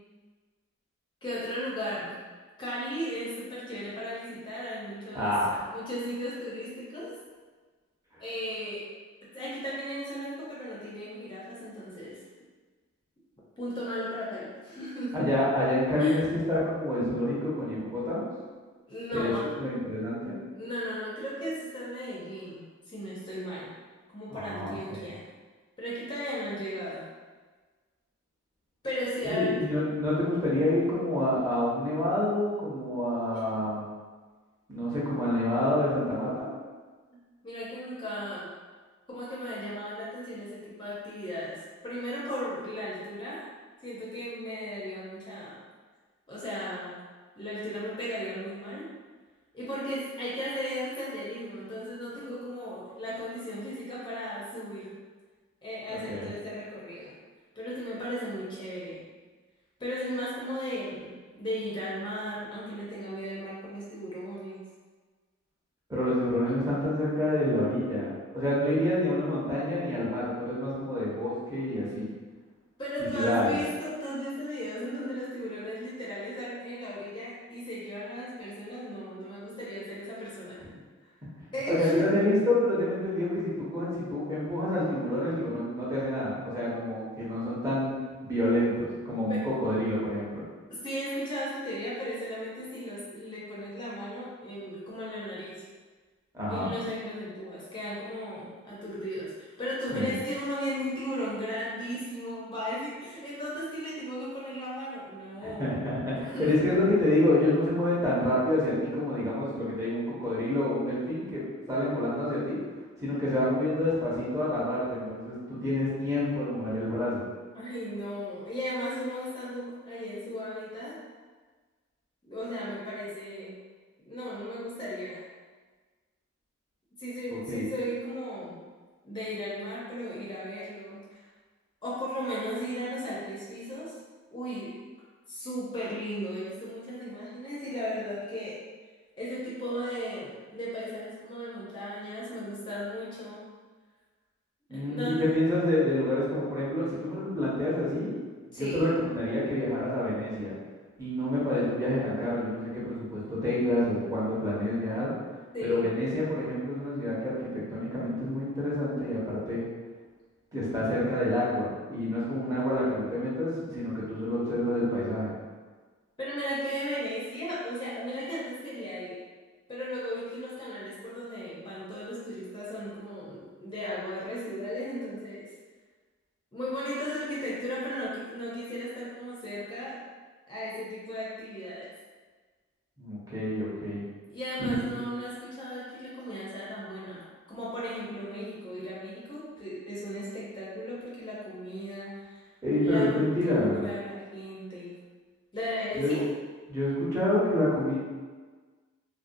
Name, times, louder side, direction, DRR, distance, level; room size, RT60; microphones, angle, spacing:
voice 1, 1.2-2.2 2.6-5.3 5.7-7.1 8.2-8.8 9.3-12.2 13.6-15.2 16.0-16.2 18.9-19.5 20.5-23.7 24.1-25.2 25.8-27.0 28.8-29.5 37.1-38.5 39.1-41.6 41.8-43.4 43.8-45.6 46.3-47.0 47.4-48.9 49.5-55.0 55.6-57.1 57.6-59.0 59.8-64.7 72.8-80.6 81.5-82.1 89.3-89.4 90.7-95.6 96.5-105.9 106.1-106.6 117.5-121.0 122.3-123.6 124.1-125.2 127.0-128.6 129.0-131.2 131.8-133.9 134.3-134.8 135.3-138.6 139.2-143.5 144.7-145.3 148.5-148.9 155.5-155.9 166.2-169.2 169.7-175.5 176.5-180.0 180.5-181.9 184.3-192.4 192.7-195.0 195.5-196.2, equal, 25° left, -7 dB, 0.5 m, -36 dB
voice 2, 5.1-5.6 8.1-8.2 15.1-18.3 19.1-20.4 24.3-25.1 29.2-33.8 34.7-36.5 55.9-56.3 65.9-72.1 73.1-73.5 80.6-80.7 81.7-87.9 88.2-90.5 96.3-96.7 99.9-100.1 105.4-112.6 113.0-117.2 127.3-127.7 144.7-148.2 148.5-150.5 151.0-155.1 155.6-159.6 160.5-165.3 183.0-184.0 184.6-184.7 192.6-193.8 195.9-196.2 196.7-198.0, left 1 dB, 15° right, -8 dB, 0.6 m, -28 dB
2.5 x 2.1 x 2.5 m, 1.4 s
head